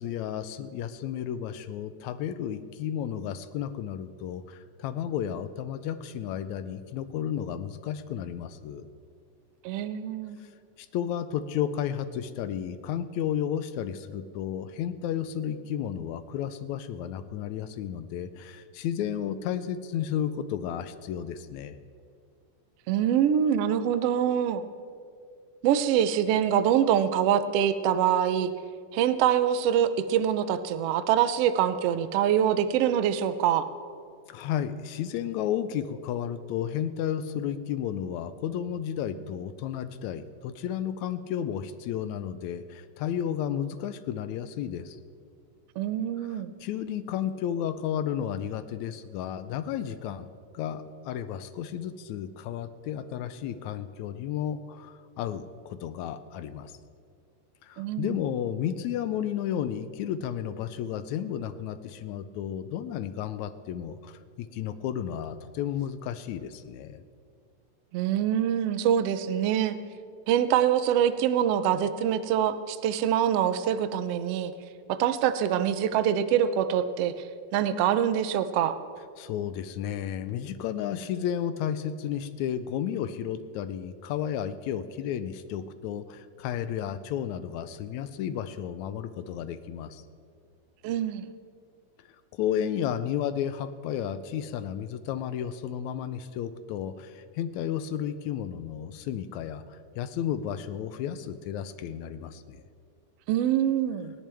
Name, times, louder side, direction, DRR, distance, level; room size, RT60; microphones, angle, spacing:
voice 1, 0.0-8.9 10.4-10.5 10.8-21.8 34.3-45.0 46.2-56.7 57.6-67.0 79.2-90.0 92.3-102.6, left 9 dB, 80° left, 12 dB, 1.8 m, -33 dB
voice 2, 9.6-10.4 22.9-24.6 25.6-28.5 28.9-33.7 45.8-46.5 57.8-58.1 67.9-69.8 70.3-74.5 74.9-77.1 77.5-78.8 90.8-91.3 103.3-104.1, right 9 dB, 85° right, 11 dB, 1.3 m, -25 dB
28.5 x 10.5 x 3.5 m, 2.2 s
omnidirectional pair, 3.6 m